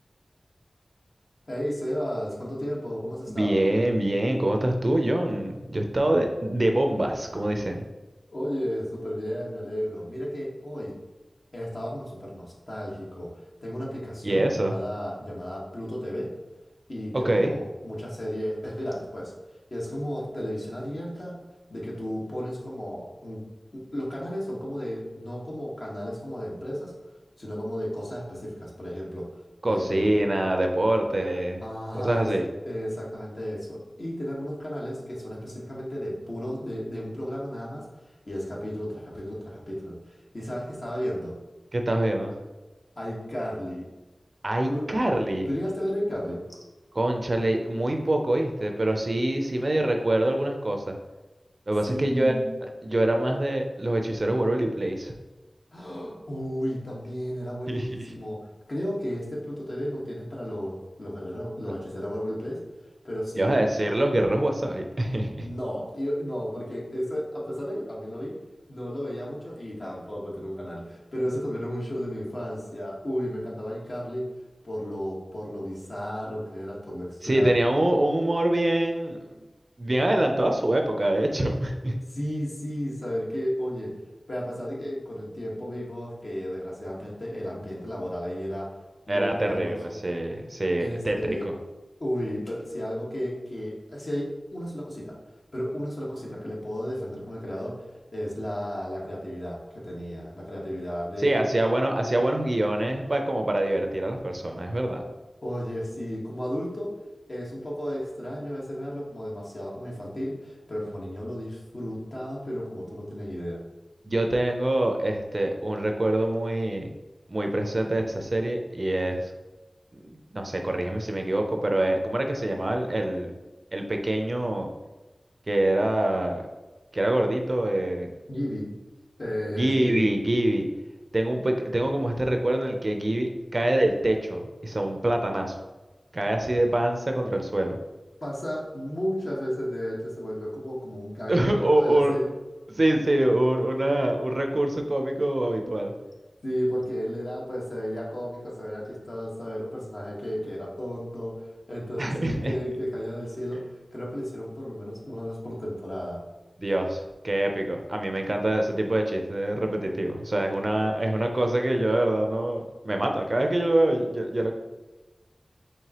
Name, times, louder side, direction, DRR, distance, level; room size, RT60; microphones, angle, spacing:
voice 1, 1.5-3.6 8.3-11.0 11.5-13.3 13.6-16.3 16.9-19.3 19.7-21.4 21.7-23.4 23.7-26.9 27.4-29.3 29.6-30.1 31.6-32.3 32.7-37.8 38.3-41.3 43.0-43.9 44.7-44.8 45.5-46.4 51.9-52.4 55.7-58.4 58.7-62.6 63.0-63.7 65.4-68.3 68.7-74.2 74.6-77.5 82.1-83.9 84.3-88.7 89.1-90.0 90.8-91.5 92.0-95.2 95.5-101.4 105.4-106.9 107.3-113.6 128.3-128.7 129.2-130.1 138.2-141.3 141.7-142.3 146.4-153.6 153.9-156.2, equal, 50° left, -4 dB, 1.3 m, -33 dB
voice 2, 3.3-7.8 14.2-14.8 17.1-17.5 29.6-31.6 31.9-32.4 41.7-42.3 44.4-45.5 47.0-51.0 51.7-52.3 52.8-55.1 57.7-58.1 63.4-65.5 77.2-79.4 79.8-82.0 89.1-91.5 101.2-105.0 114.0-116.9 117.3-119.3 120.0-123.3 123.7-124.7 125.5-126.4 126.9-128.1 129.6-130.7 131.1-135.6 136.1-137.8 141.3-142.1 142.8-145.9 152.0-152.5 156.6-164.5, right 1 dB, 45° right, 3 dB, 0.5 m, -25 dB
4.8 x 3.2 x 2.9 m, 1.1 s
wide cardioid pair, 65°, 0 cm